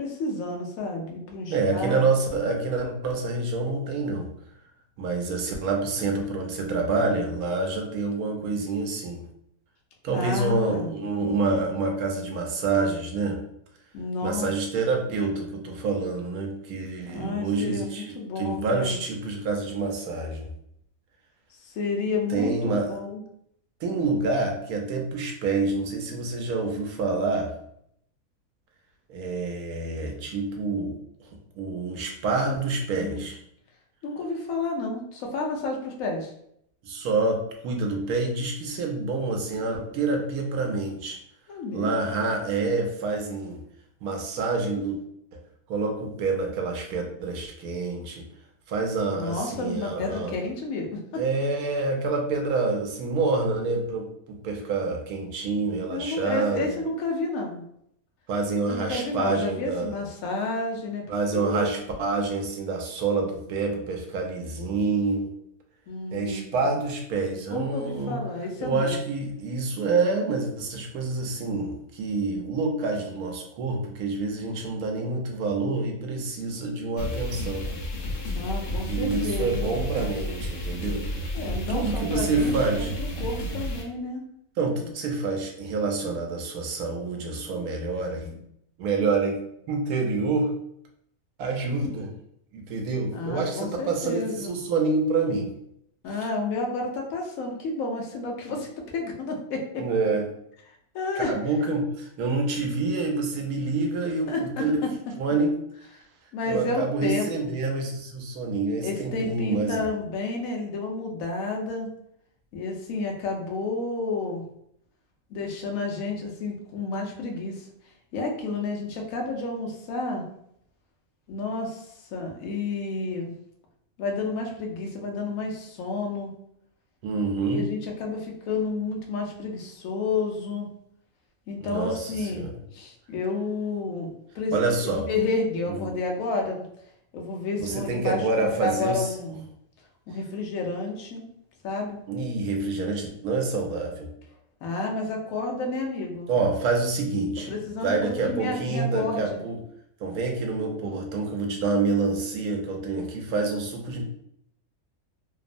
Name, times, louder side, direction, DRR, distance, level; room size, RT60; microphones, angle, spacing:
voice 1, 0.0-2.1 10.1-11.0 13.9-14.5 15.1-15.2 17.1-19.0 21.6-23.2 33.0-33.2 34.0-36.3 41.5-41.9 49.0-51.2 55.9-57.6 58.7-61.1 61.3-61.7 65.9-66.6 67.5-69.0 78.3-79.7 81.3-84.2 93.1-94.5 96.0-99.9 100.9-101.3 104.3-104.6 106.3-107.5 108.8-111.9 112.5-114.4 115.3-117.7 118.1-120.2 121.3-123.3 124.0-126.3 127.4-130.7 131.5-132.5 132.7-136.7 137.1-139.4 140.1-141.3 141.6-142.0 144.6-146.3 147.5-149.4, left 3 dB, 70° left, 1 dB, 1.0 m, -30 dB
voice 2, 1.5-4.3 5.0-9.2 10.0-13.4 14.2-20.5 22.3-23.0 23.8-27.5 29.1-31.0 31.6-33.4 36.8-41.2 41.7-43.6 44.0-45.0 45.3-45.4 45.7-48.3 48.7-50.3 51.1-56.8 58.3-59.9 61.1-65.3 66.1-68.2 68.6-77.7 78.9-81.0 81.7-82.9 84.6-88.4 88.8-89.4 89.7-90.5 91.4-92.1 92.5-95.5 96.2-96.3 98.5-98.6 99.8-100.3 101.2-104.8 105.2-105.6 106.5-109.8 127.0-127.7 131.6-132.5 134.5-135.1 135.6-135.9 137.6-139.1 142.1-144.1 146.3-147.5 147.8-149.6 150.0-154.0, right 3 dB, 80° right, 2 dB, 1.0 m, -27 dB
sound 1, 77.0-83.8, equal, 90° left, 1.2 m, -31 dB
2.9 x 2.0 x 2.5 m, 0.72 s
omnidirectional pair, 1.6 m